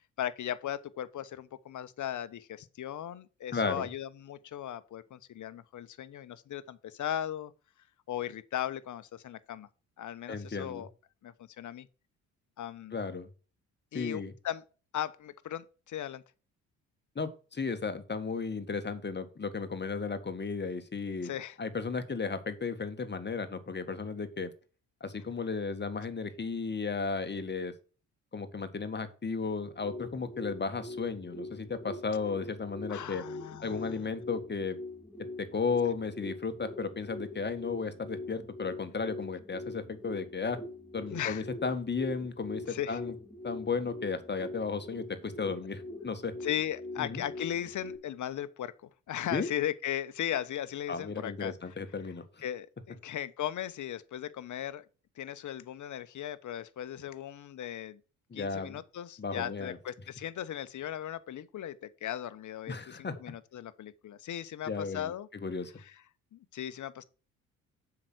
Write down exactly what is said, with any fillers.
para que ya pueda tu cuerpo hacer un poco más la digestión. Eso Claro. ayuda mucho a poder conciliar mejor el sueño y no sentirte tan pesado o irritable cuando estás en la cama. Al menos Entiendo. eso me funciona a mí. Am, Claro. y u Sí. tam ah, me perdón, sí, adelante. No, sí, está está muy interesante lo lo que me comentas de la comida, y Sí, sí, hay personas que les afecta de diferentes maneras, ¿no? Porque hay personas de que, así como les da más energía y les como que mantiene más activos, a otros como que les baja sueño. No sé si te ha pasado de cierta manera que algún ah, alimento que que te sí, comes y disfrutas, pero piensas de que: "Ay, no, voy a estar despierto", pero al contrario, como que te hace ese efecto de que, ah, dorm comiste tan bien, comiste sí. tan tan bueno que hasta ya te bajó sueño y te fuiste a dormir, no sé. Sí, aquí Ujú. aquí le dicen el mal del puerco. ¿Sí? Así de que sí, así así le Ah, dicen mira por qué acá, interesante ese término. que que comes y después de comer tienes el boom de energía, pero después de ese boom de quince Ya minutos, ya te bajoneas. pues, te sientas en el sillón a ver una película y te quedas dormido, viste cinco minutos de la película. Sí, sí me ha Ya veo, pasado. qué curioso. Sí, sí me ha pas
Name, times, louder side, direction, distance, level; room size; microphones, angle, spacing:
voice 1, 0.2-7.5 8.1-9.7 10.0-10.9 11.2-11.9 12.6-13.0 13.9-14.6 14.9-16.2 21.2-21.6 32.9-34.1 41.1-41.4 42.7-43.0 46.4-51.5 52.4-54.8 55.2-58.0 58.3-65.3 65.8-66.0 66.3-67.0, left 11 dB, 50° left, 1.1 m, -37 dB
voice 2, 3.5-3.9 10.3-10.8 12.9-13.3 13.9-14.3 17.1-21.3 21.6-24.5 25.0-27.7 28.3-33.2 33.6-34.8 35.4-40.6 40.9-43.1 43.4-46.3 47.0-47.2 49.3-49.5 50.9-52.2 58.3-58.7 59.2-59.8 62.7-63.2 64.7-65.1 65.4-65.7, left 4 dB, 25° left, 1.7 m, -34 dB
sound 1, 29.6-48.0, left 2 dB, 5° right, 3.5 m, -44 dB
7.6 x 6.1 x 6.2 m
hypercardioid pair, 50°, 39 cm